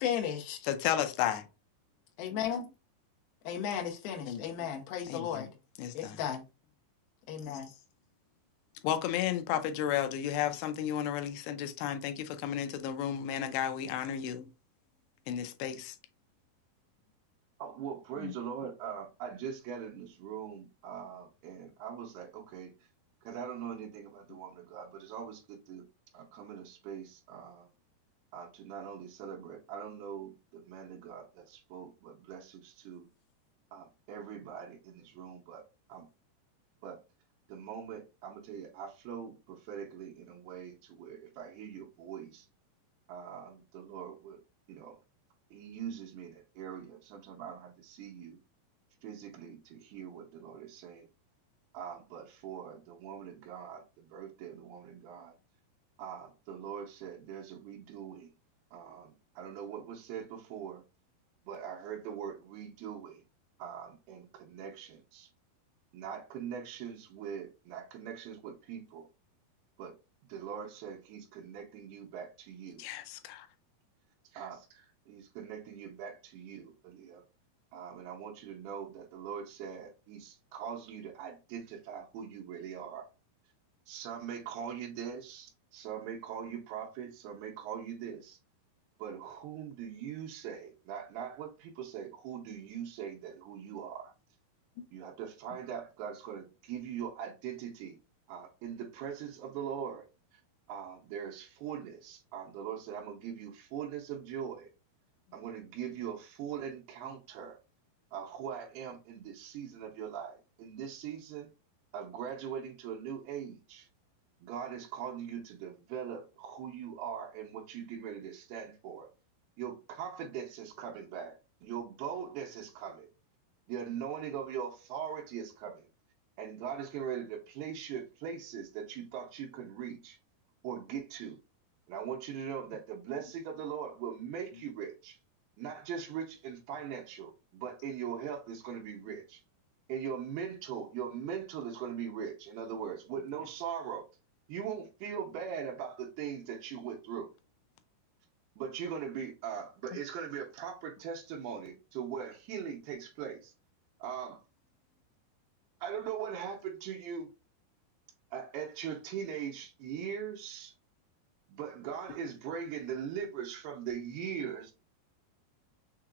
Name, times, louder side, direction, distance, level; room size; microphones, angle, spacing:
voice 1, 0.0-0.7 2.2-2.6 3.4-5.5 5.9-6.4 7.3-7.7, left 9 dB, 70° left, 2.5 m, -35 dB
voice 2, 0.7-1.5 4.3-4.7 5.1-5.5 5.8-6.2 8.8-14.5 15.3-16.0 18.2-18.3 72.8-73.5 94.8-94.9, left 10 dB, 90° left, 2.8 m, -33 dB
voice 3, 17.6-22.7 23.3-25.8 26.1-27.7 28.3-33.1 33.7-35.6 35.9-36.1 36.8-37.0 37.5-42.5 43.1-44.4 44.7-45.0 45.5-48.4 49.0-51.1 51.7-55.3 56.0-58.3 58.7-60.8 61.5-63.2 63.6-65.3 65.9-69.1 69.8-69.9 70.3-72.8 74.3-77.2 77.7-83.1 83.9-88.4 89.0-94.1 94.9-98.0 98.3-100.0 100.7-104.7 105.3-107.6 108.1-111.5 111.9-113.9 114.4-119.1 119.6-123.1 123.7-125.9 126.4-130.2 130.6-131.4 131.9-135.2 135.6-139.4 139.9-144.0 144.5-147.3 148.6-153.5 154.0-154.4 155.8-157.3 158.3-160.7 161.5-164.7, right 8 dB, 80° right, 2.7 m, -41 dB
6.7 x 2.9 x 2.4 m
omnidirectional pair, 4.8 m